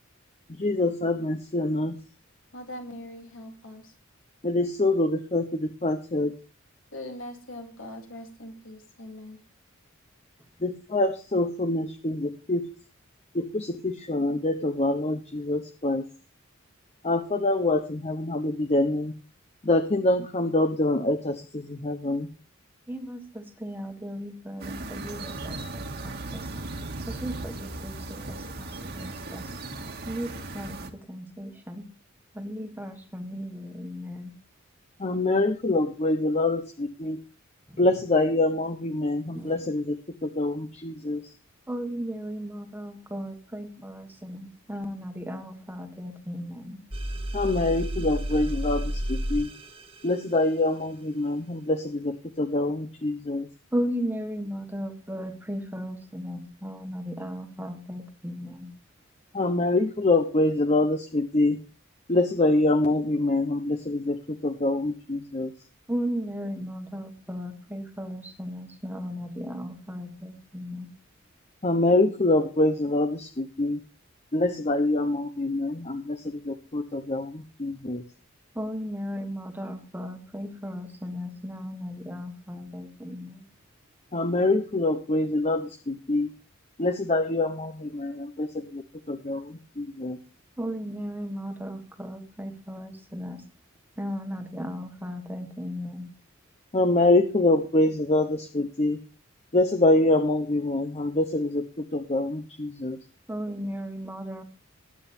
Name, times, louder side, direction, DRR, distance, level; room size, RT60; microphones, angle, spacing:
voice 1, 0.6-1.9 4.4-6.3 10.6-12.7 13.3-16.0 17.0-19.1 19.6-22.3 35.0-37.2 37.8-40.0 40.2-41.2 47.3-49.5 50.0-53.5 59.3-61.6 62.1-64.2 64.4-65.5 71.6-73.8 74.3-78.0 84.1-86.3 86.8-88.8 89.1-90.2 96.7-99.0 99.5-101.6 101.9-103.0, left 2 dB, 30° left, 7 dB, 0.9 m, -25 dB
voice 2, 2.5-3.9 6.9-9.4, left 1 dB, 65° left, 2 dB, 3.6 m, -41 dB
voice 3, 22.9-26.5 27.1-29.5 30.0-31.9 32.3-34.3 37.7-37.8 39.3-39.6 41.7-46.8 53.7-58.7 65.9-70.9 78.5-83.5 90.6-93.4 94.0-96.1 103.3-104.4, equal, 10° right, 5 dB, 1.5 m, -36 dB
sound 1, 24.6-30.9, right 2 dB, 50° right, 1.8 m, -37 dB
sound 2, 46.9-50.5, right 1 dB, 25° right, 1.9 m, -32 dB
19.5 x 9.4 x 2.7 m, 0.35 s
head